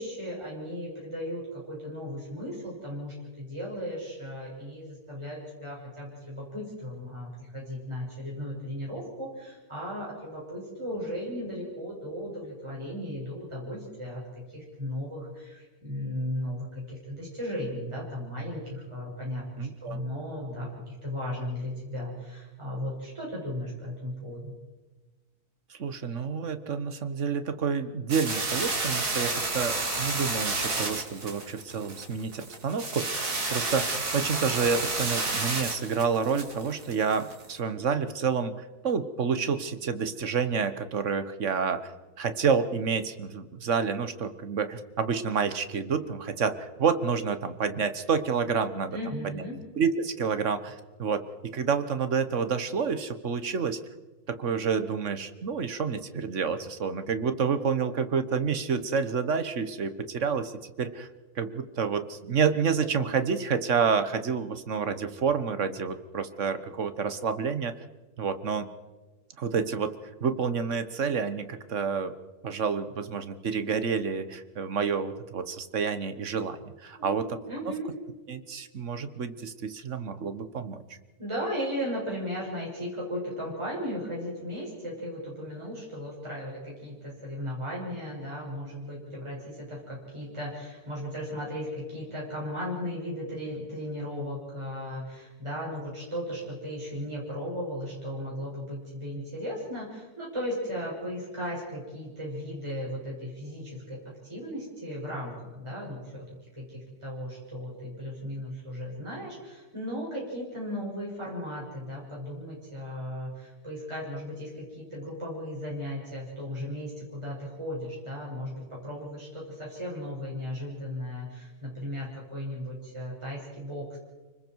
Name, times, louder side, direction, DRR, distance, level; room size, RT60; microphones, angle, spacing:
voice 1, 0.0-24.5 48.9-49.6 77.0-77.9 81.2-104.0 104.2-106.2 106.5-124.0, equal, 20° right, -5 dB, 6.6 m, -36 dB
voice 2, 19.6-20.0 25.7-41.9 42.2-49.0 49.3-49.4 49.8-53.8 54.3-61.1 61.4-67.7 68.2-68.7 69.4-69.9 70.2-72.1 72.4-77.3 78.3-80.8, right 6 dB, 55° right, 11 dB, 1.5 m, -29 dB
sound 1, 28.1-37.5, right 3 dB, 85° right, 3.3 m, -31 dB
29.5 x 20.5 x 4.7 m, 1.2 s
omnidirectional pair, 1.6 m